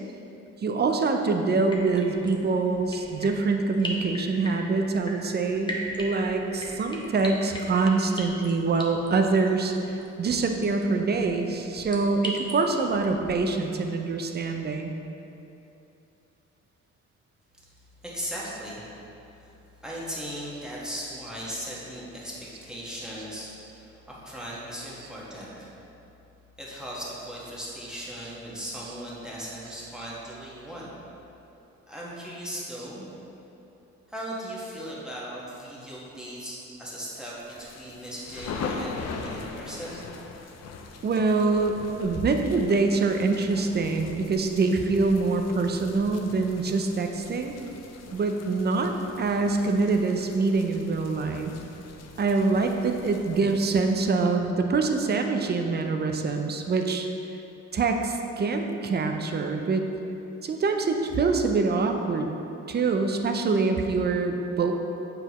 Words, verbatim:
You also have to deal with people's different communication habits, I would say. Like some text constantly while others disappear for days. So it requires a lot of patience and understanding. Exactly. I think that's why setting expectations upfront is important. It helps avoid frustration when someone doesn't respond the way you want. I'm curious though, how do you feel about video dates as a step between messaging and meeting in person? Well, video dates are interesting because they feel more personal than just texting, but not as committed as meeting in real life. I like that it gives sense of the person's energy and mannerisms, which text can't capture, but sometimes it feels a bit awkward too, especially if you're both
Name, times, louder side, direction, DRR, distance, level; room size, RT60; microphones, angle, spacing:
voice 1, 0.6-14.9 41.0-47.6 48.1-51.5 52.2-57.1 57.7-59.9 60.4-62.3 62.7-64.7, right 3 dB, 35° right, 4 dB, 0.5 m, -25 dB
sound 1, 1.6-13.4, left 1 dB, 15° left, 0.9 m, -40 dB
voice 2, 17.7-18.9 19.3-19.5 19.8-25.7 26.6-30.9 31.9-33.1 34.1-40.0, equal, ahead, -7 dB, 1.4 m, -38 dB
sound 2, 37.3-54.3, left 4 dB, 60° left, 0.6 m, -41 dB
7.6 x 4.5 x 3.0 m, 2.9 s
cardioid pair, 90°, 30 cm